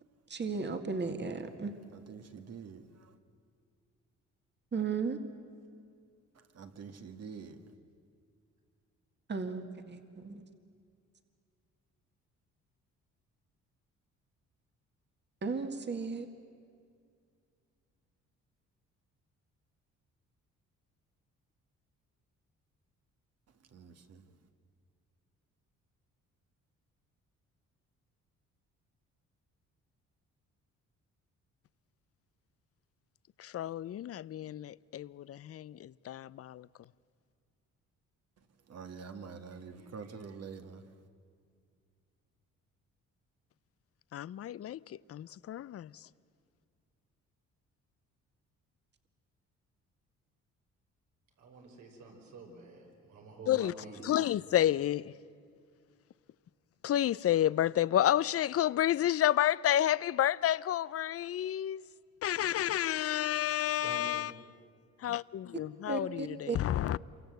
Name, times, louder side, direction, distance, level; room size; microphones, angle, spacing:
voice 1, 0.3-1.7 4.7-5.2 9.3-10.4 15.4-16.3 65.9-66.6, right 4 dB, 35° right, 2.0 m, -35 dB
voice 2, 1.9-3.1 6.3-7.6 23.7-24.3 38.7-40.9, right 5 dB, 55° right, 2.0 m, -47 dB
voice 3, 33.4-36.7 44.1-45.9 53.5-53.7 54.0-55.1 56.8-61.8 62.2-64.3 65.0-67.0, left 12 dB, 50° left, 0.6 m, -30 dB
voice 4, 51.4-54.1 63.8-64.3, right 3 dB, 80° right, 5.4 m, -48 dB
28.0 x 24.5 x 8.0 m
cardioid pair, 90°, 30 cm